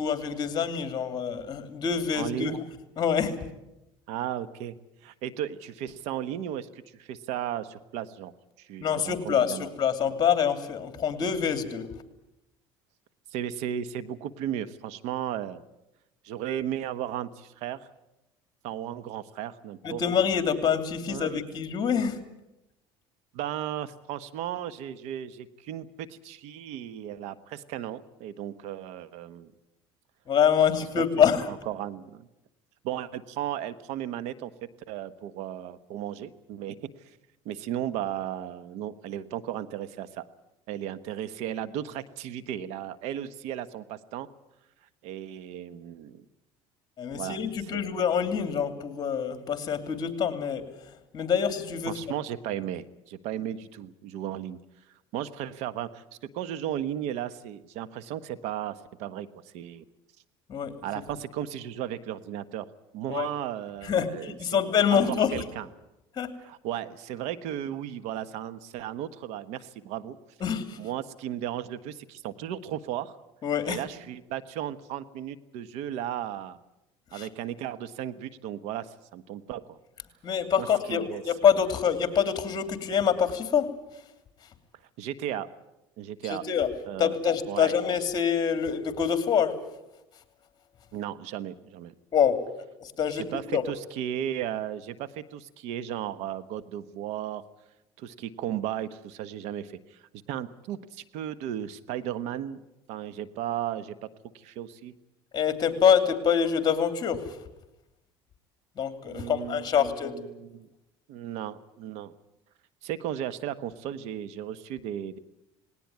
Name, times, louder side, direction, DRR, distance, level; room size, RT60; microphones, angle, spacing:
voice 1, 0.0-2.6 3.0-3.5 8.8-11.9 19.8-22.2 30.3-31.4 47.0-50.6 51.1-51.9 60.5-60.7 63.1-63.3 63.8-65.4 66.2-66.3 70.4-70.8 73.4-73.8 77.1-77.3 80.2-83.7 86.2-86.7 87.0-89.6 92.1-92.4 92.8-93.2 93.5-93.6 105.3-107.3 108.8-110.2, left 7 dB, 35° left, 9 dB, 2.8 m, -25 dB
voice 2, 2.1-2.6 4.1-4.8 5.0-8.3 8.6-9.7 13.3-15.6 16.2-17.9 18.6-20.0 21.1-21.4 23.3-29.5 31.5-32.3 32.8-34.5 34.9-37.1 37.4-40.3 40.7-44.3 45.0-46.2 47.2-47.9 51.9-54.6 55.1-56.0 56.3-59.8 60.8-62.7 62.9-64.6 64.9-65.7 66.4-70.2 70.8-73.2 73.6-76.6 77.1-79.8 80.6-81.2 85.0-85.5 86.0-86.5 86.9-87.2 87.5-87.7 90.9-91.9 93.1-97.4 98.0-100.0 100.3-102.6 102.9-104.1 104.3-105.0 109.1-110.7 111.1-112.1 112.8-115.2, right 11 dB, 70° right, 14 dB, 1.2 m, -35 dB
19.0 x 18.5 x 9.5 m, 0.93 s
supercardioid pair, 105°, 12 cm